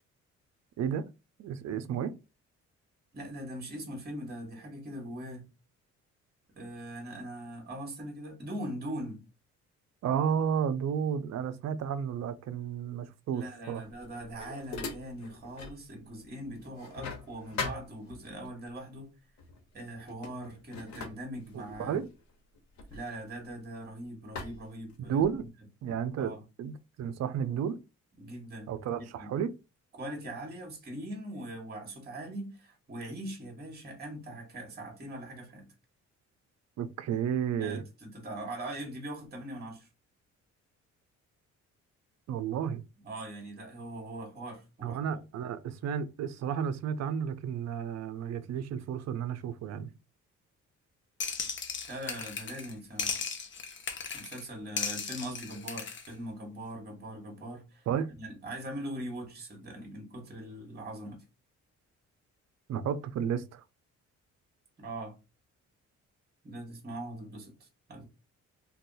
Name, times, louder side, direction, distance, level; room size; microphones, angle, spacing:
voice 1, 0.8-1.1 1.4-2.1 10.0-13.8 21.5-22.1 25.1-25.5 25.8-27.8 28.7-29.5 36.8-37.8 42.3-42.8 44.8-49.9 57.9-58.1 62.7-63.6, right 8 dB, 60° right, 0.5 m, -32 dB
voice 2, 3.1-5.5 6.5-9.2 13.3-19.1 19.7-22.0 22.9-25.5 26.2-26.4 28.2-29.3 30.0-35.7 37.6-39.9 43.0-45.2 51.9-53.2 54.1-57.9 58.1-61.2 64.8-65.2 66.4-68.1, right 1 dB, 35° right, 1.4 m, -41 dB
sound 1, 13.8-15.8 16.2-18.5 19.4-19.6 20.0-23.8 24.3-25.5, left 4 dB, 70° left, 0.9 m, -42 dB
sound 2, 51.2-52.7 53.0-54.4 54.8-56.1, left 5 dB, 40° left, 0.8 m, -36 dB
2.6 x 2.3 x 3.9 m
cardioid pair, 90°, 30 cm